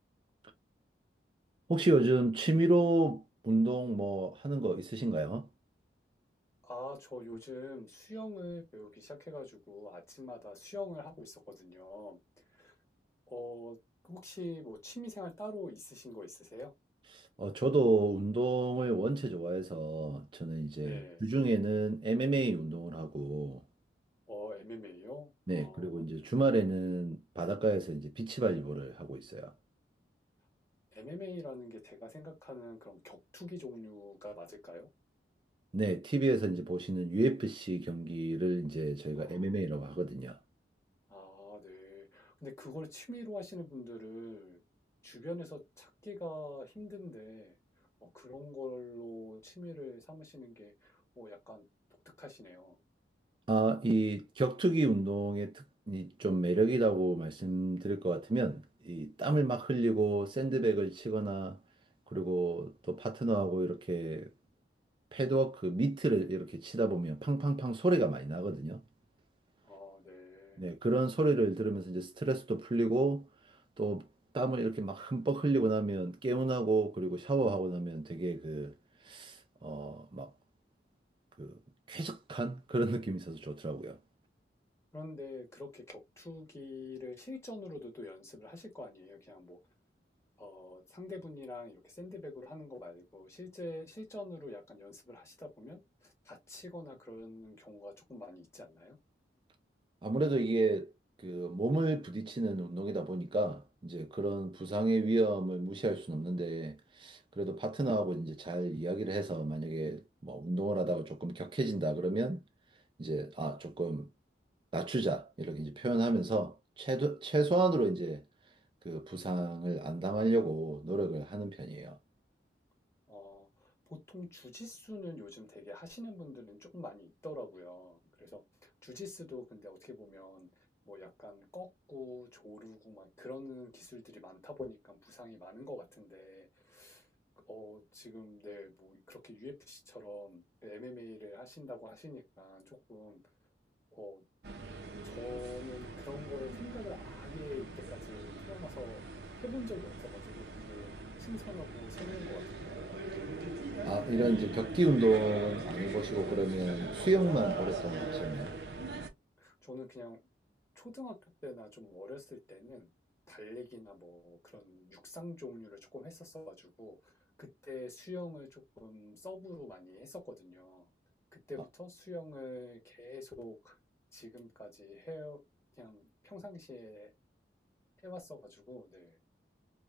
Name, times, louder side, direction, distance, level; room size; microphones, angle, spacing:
voice 1, 1.7-5.5 17.1-23.6 25.5-29.5 35.7-40.4 53.5-61.6 62.1-64.3 65.1-68.8 70.6-73.3 73.8-74.1 74.3-78.7 79.0-80.3 81.4-81.5 81.9-84.0 100.0-100.9 101.2-112.4 113.0-114.1 114.7-118.2 118.8-122.0 153.8-158.5, right 2 dB, 25° right, 0.4 m, -31 dB
voice 2, 6.6-12.8 13.3-13.8 14.0-16.7 20.8-21.2 24.3-26.3 30.9-34.9 39.2-39.5 41.1-44.6 45.0-47.6 48.0-51.6 52.2-52.8 69.6-70.6 84.9-89.6 90.4-99.0 123.1-130.5 130.9-137.1 137.5-143.2 143.9-144.2 145.0-149.0 149.4-152.7 159.4-160.2 160.7-162.9 163.3-167.1 167.4-170.9 171.3-173.8 174.1-175.4 175.7-177.1 178.0-179.2, left 2 dB, 15° left, 1.2 m, -46 dB
sound 1, 144.4-159.1, right 3 dB, 65° right, 0.7 m, -41 dB
4.8 x 2.3 x 2.5 m
head